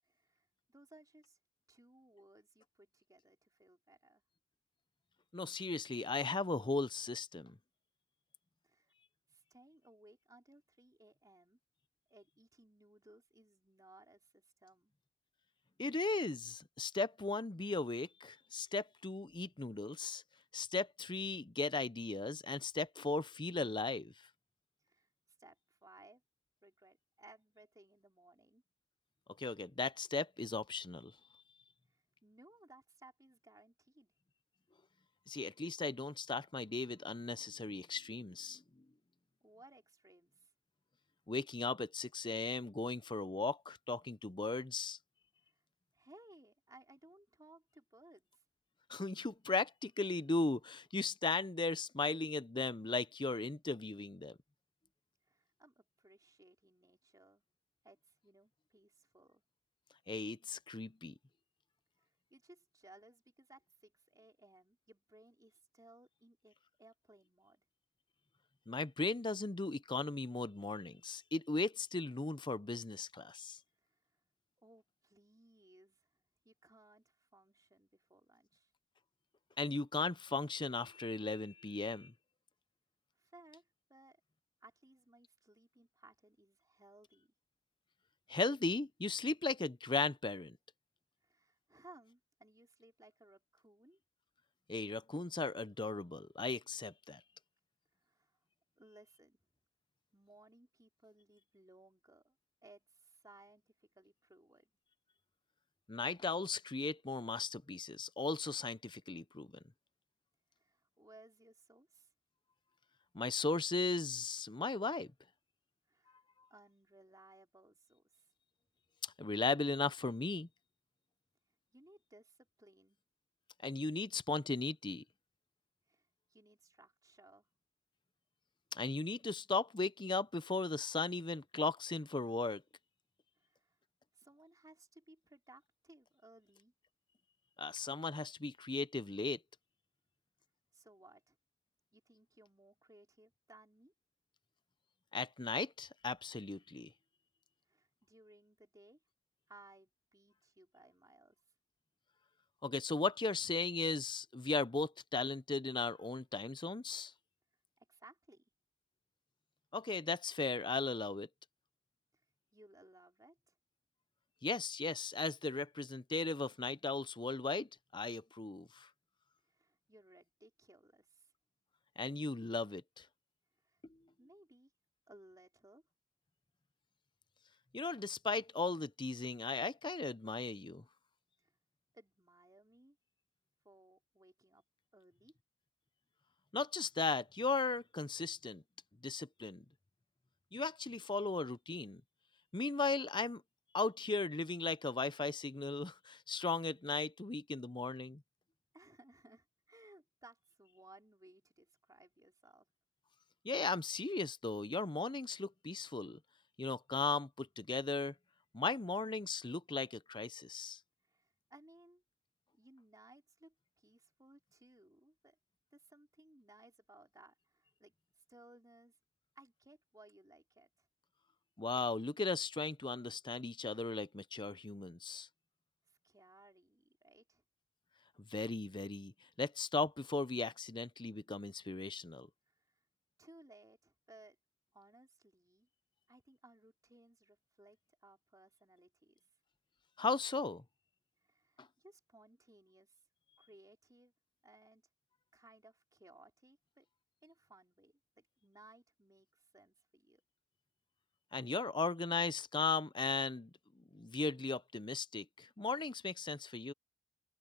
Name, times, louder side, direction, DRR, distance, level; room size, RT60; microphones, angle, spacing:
voice 1, 0.0-1.4 1.7-4.2 8.6-8.9 9.3-11.6 12.1-14.9 24.8-25.1 25.4-26.2 26.6-28.6 31.9-34.1 39.4-40.5 45.9-48.4 55.3-57.4 57.8-59.4 62.0-67.6 74.6-76.0 76.4-78.7 83.2-84.2 84.6-87.3 91.2-94.0 98.0-98.3 98.8-99.4 100.1-102.4 102.6-104.7 110.6-112.1 115.9-116.2 116.5-118.3 121.7-123.0 125.9-127.5 133.4-133.8 134.1-136.7 140.7-141.4 141.9-143.9 147.7-149.0 149.5-151.4 157.8-158.4 162.5-163.5 169.4-171.3 173.6-173.8 174.2-174.7 175.1-175.8 181.4-181.5 181.9-183.0 183.6-184.6 184.9-185.4 198.7-202.7 211.1-212.0 212.5-215.4 215.7-219.0 219.3-220.9 225.9-227.4 232.5-232.6 233.2-234.4 234.7-235.7 236.1-239.2 241.2-243.0 243.4-244.1 244.4-244.8 245.3-246.9 247.2-250.2, right 2 dB, 20° right, 3.2 m, -62 dB
voice 2, 5.3-7.6 15.8-20.2 20.5-24.1 29.4-31.1 35.3-38.6 41.3-45.0 48.9-54.3 60.1-61.1 68.7-73.6 79.6-82.1 88.3-90.6 94.7-97.2 105.9-109.5 113.1-115.1 119.0-120.5 123.6-125.0 128.7-132.6 137.6-139.4 145.1-146.9 152.6-157.1 159.7-161.3 164.4-168.9 172.0-173.1 177.7-180.8 186.5-188.6 189.0-189.6 190.5-192.0 192.5-193.4 193.7-198.2 203.4-206.2 206.6-208.1 208.5-210.8 221.6-225.3 228.3-229.1 229.4-232.3 240.0-240.6 251.3-253.5 253.9-256.7, left 3 dB, 25° left, 0.6 m, -37 dB
open air
head